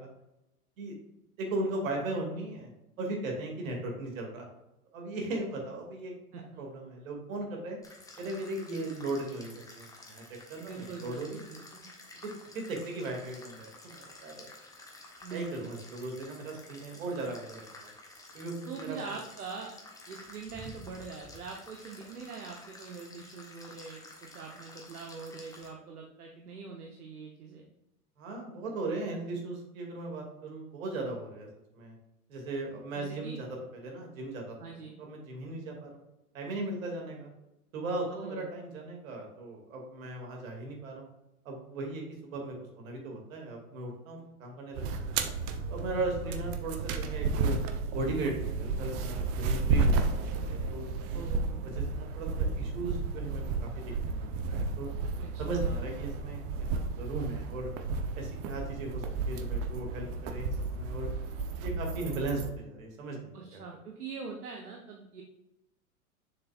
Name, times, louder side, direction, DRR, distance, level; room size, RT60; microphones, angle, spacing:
voice 1, 1.4-2.7 3.0-4.4 4.9-6.1 6.6-7.8 8.2-10.2 10.5-11.4 12.2-14.5 15.3-17.9 18.3-19.0 28.2-31.5 31.7-32.0 32.3-33.5 33.7-34.6 35.0-36.0 36.3-37.3 37.7-41.1 41.4-45.3 45.7-47.6 47.9-51.2 51.7-54.9 55.4-57.7 58.1-61.1 61.6-63.6, right 2 dB, 60° right, 1 dB, 2.4 m, -37 dB
sound 1, 7.8-25.7, left 2 dB, 10° left, 1.4 m, -51 dB
voice 2, 10.6-11.9 15.2-15.7 18.7-19.7 20.1-27.7 32.9-33.4 34.6-34.9 38.0-38.5 45.9-46.4 51.1-51.7 55.2-55.8 63.3-65.2, right 5 dB, 75° right, 1 dB, 1.1 m, -43 dB
sound 2, 44.7-62.5, right 3 dB, 35° right, 0.8 m, -32 dB
6.9 x 6.8 x 2.5 m, 0.91 s
figure-of-eight pair, 100°, 45 cm